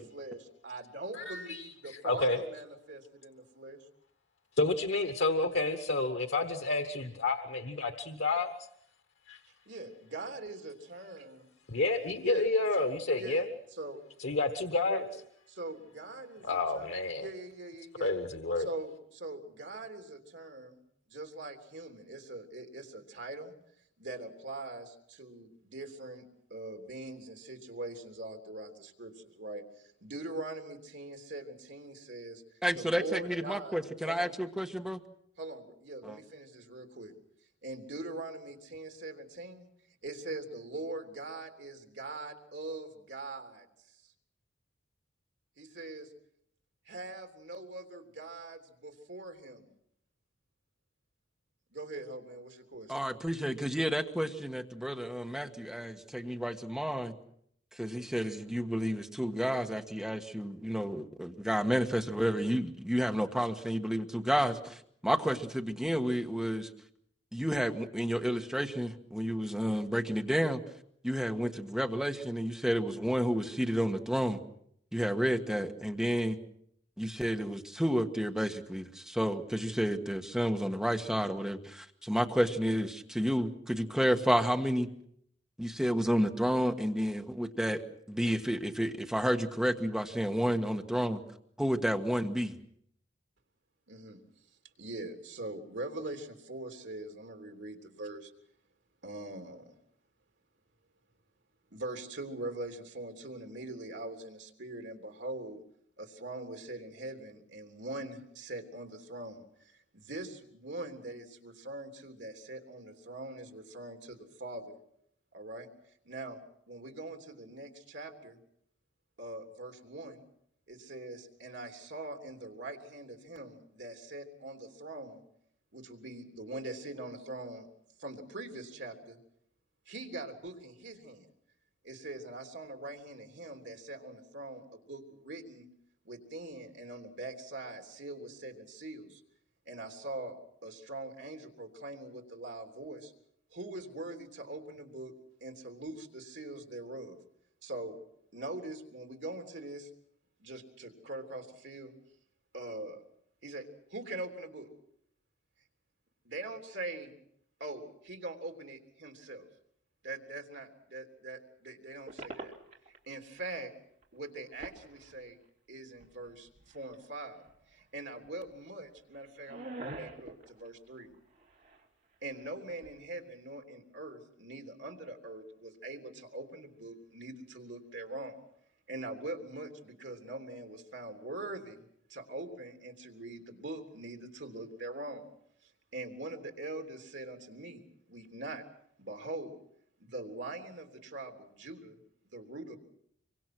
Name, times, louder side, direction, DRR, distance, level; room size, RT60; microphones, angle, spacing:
voice 1, 0.0-3.8 9.6-11.5 12.2-12.5 12.8-12.9 13.1-13.5 13.8-14.0 14.8-15.1 15.5-16.9 17.2-18.1 18.6-20.8 21.1-23.5 24.0-26.2 26.5-32.4 32.7-33.8 34.0-34.3 35.4-37.1 37.6-39.7 40.0-44.1 45.6-46.1 46.8-49.7 51.7-53.0 93.9-94.2 94.8-98.3 99.0-99.7 101.7-105.6 106.0-114.7 115.3-115.7 116.0-116.4 116.7-118.4 119.2-120.2 120.7-125.2 125.7-127.7 128.0-129.2 129.9-131.3 131.8-135.7 136.0-139.2 139.6-143.1 143.5-145.1 145.4-147.2 147.6-148.0 148.3-149.9 150.4-151.9 152.5-153.0 153.4-154.7 156.2-157.2 157.6-159.5 160.0-162.5 163.1-163.7 164.1-165.4 165.7-167.4 167.7-171.1 172.2-178.4 178.9-181.8 182.1-185.3 185.6-188.6 189.0-189.6 190.0-192.0 192.2-192.8, right 2 dB, 70° right, 4 dB, 3.3 m, -43 dB
voice 2, 1.1-2.4 4.6-8.5 9.3-9.4 11.7-13.4 14.2-15.0 16.4-17.3 18.0-18.7, left 3 dB, 90° left, 7 dB, 1.2 m, -30 dB
voice 3, 32.6-35.0 36.0-36.2 52.9-57.1 57.8-66.7 67.3-70.6 71.0-74.4 74.9-76.4 77.0-84.9 85.6-87.8 88.1-91.2 91.6-92.6, equal, 5° right, 4 dB, 1.4 m, -31 dB
sound 1, 162.1-163.1 163.4-163.5 164.0-164.1 164.4-165.5 166.0-167.0 167.3-167.9 168.2-168.6 169.0-171.9 172.1-173.0, right 2 dB, 45° right, 3.3 m, -47 dB
25.5 x 24.0 x 6.2 m, 0.70 s
head